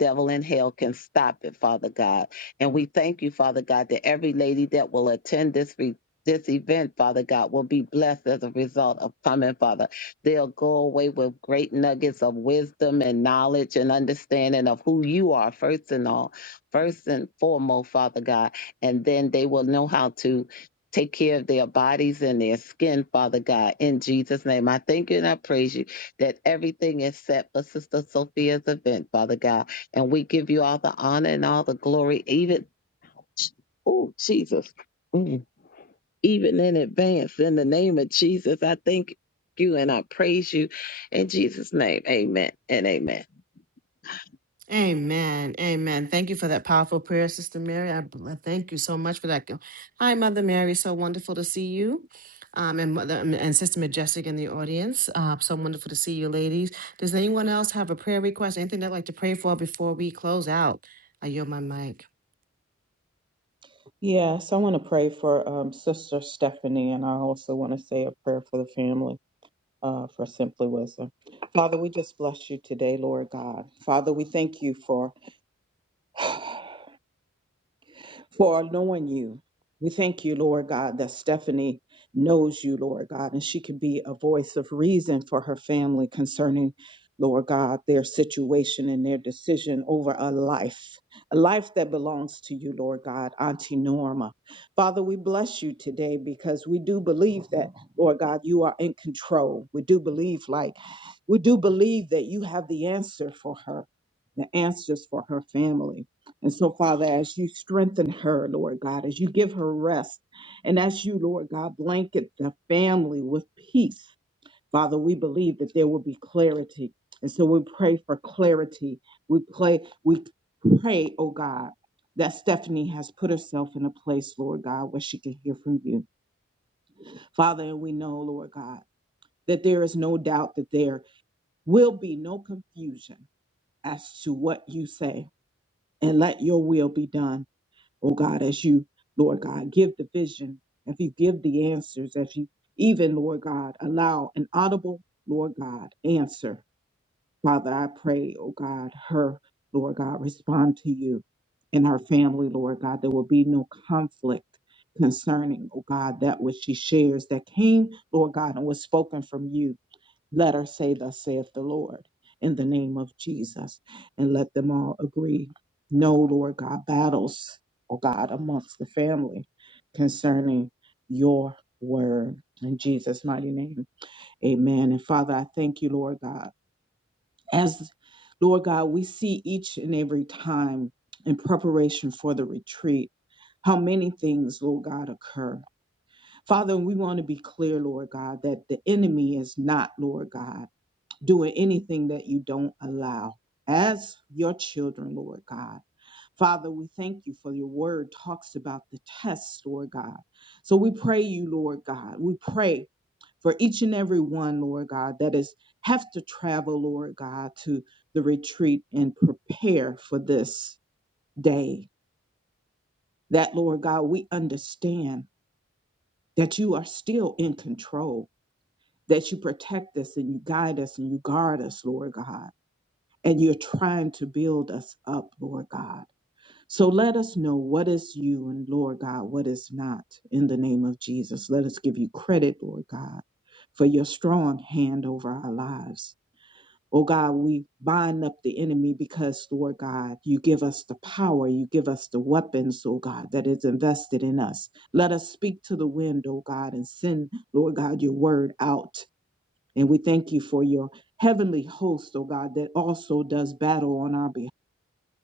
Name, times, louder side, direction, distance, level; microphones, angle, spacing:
voice 1, 0.0-5.9 6.3-20.7 20.9-32.6 33.4-33.5 33.9-34.7 35.1-35.4 36.2-39.0 39.6-43.2 44.0-44.2, left 4 dB, 40° left, 0.6 m, -23 dB
voice 2, 44.7-62.0, right 3 dB, 40° right, 2.2 m, -26 dB
voice 3, 64.0-69.2 69.8-71.1 71.5-75.3 76.1-77.0 77.9-79.4 79.8-103.8 104.4-106.0 106.4-114.1 114.7-116.9 117.2-120.2 120.6-121.7 122.2-126.0 127.0-128.8 129.5-131.0 131.7-133.1 133.8-135.3 136.0-137.4 138.0-138.8 139.2-140.6 140.9-142.5 142.8-145.0 145.3-146.6 147.4-149.4 149.7-151.2 151.7-154.4 155.0-159.8 160.3-162.0 162.4-165.5 165.9-167.6 167.9-170.7 171.1-176.5 177.5-180.9 181.3-183.1 183.4-185.6 186.1-190.7 191.2-193.3 193.7-202.9 203.4-205.5 205.8-207.8 208.1-210.7 211.4-211.8 213.3-215.2 216.4-218.2 219.1-222.5 223.2-226.0 226.4-230.0 230.3-233.2 233.5-236.1 236.4-236.7 236.9-249.0 249.8-254.5, right 1 dB, 25° right, 1.1 m, -25 dB
head